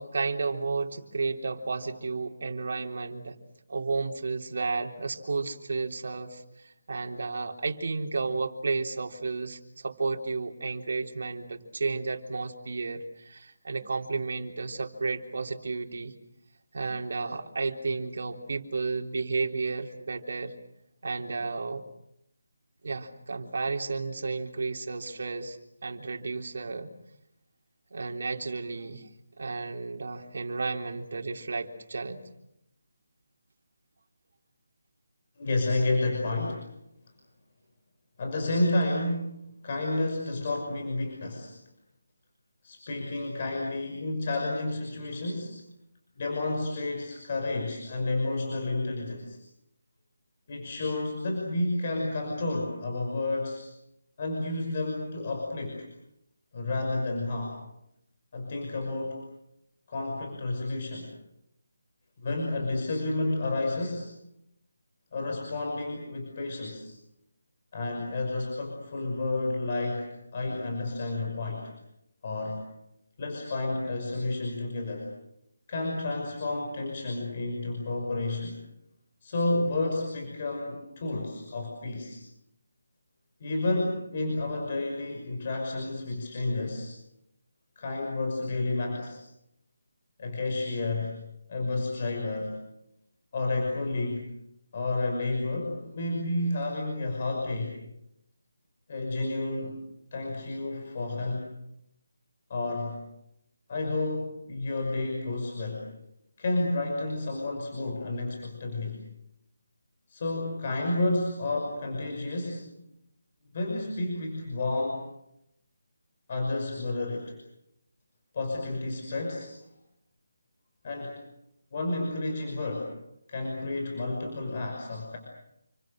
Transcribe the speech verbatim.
kind of words create a positive environment. A home feels where a schools feels safe, and uh, I think a workplace of feels supportive, encouragement, change atmosphere, and a compliment, uh, separate positivity. And uh, I think uh, people behavior better, and uh, yeah, comparisons increase uh, stress and reduce. Uh, uh, naturally and uh, environment reflect challenge. Yes, I get that point. At the same time, kindness does not mean weakness. Speaking kindly in challenging situations demonstrates courage and emotional intelligence. It shows that we can control our words and use them to uplift rather than harm. And think about conflict resolution. When a disagreement arises, a responding with patience and a respectful word like I understand your point or let's find a solution together can transform tension into cooperation. So words become tools of peace. Even in our daily interactions with strangers, kind words really matters. A cashier, a bus driver, or a colleague or a neighbor may be having a hard day. A genuine thank you for help or I hope your day goes well can brighten someone's mood unexpectedly. So, kind words are contagious. When we speak with warmth, others mirror it. Positivity spreads, and one encouraging word can create multiple acts of kindness.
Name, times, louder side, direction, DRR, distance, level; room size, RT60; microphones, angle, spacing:
voice 1, 0.0-3.4 3.7-16.1 16.7-20.5 21.0-21.8 22.8-26.9 27.9-29.1 29.4-32.2, right 3 dB, 55° right, 3 dB, 3.7 m, -32 dB
voice 2, 35.4-36.6 38.2-39.4 39.6-41.5 42.6-45.6 46.2-49.4 50.5-53.7 54.2-55.9 56.5-57.6 58.3-59.2 59.9-61.1 62.2-64.2 65.1-66.9 67.7-71.7 72.2-72.6 73.2-75.1 75.7-78.6 79.2-82.2 83.4-86.9 87.8-89.2 90.2-91.1 91.5-92.6 93.3-94.3 94.7-97.8 98.9-99.8 100.1-101.5 102.5-103.0 103.7-105.9 106.4-109.0 110.1-112.8 113.5-115.0 116.3-117.3 118.3-119.5 120.8-121.2 121.7-122.9 123.3-125.2, left 2 dB, 35° left, 1 dB, 5.9 m, -30 dB
28.5 x 25.5 x 6.6 m, 0.80 s
hypercardioid pair, 175°, 0 cm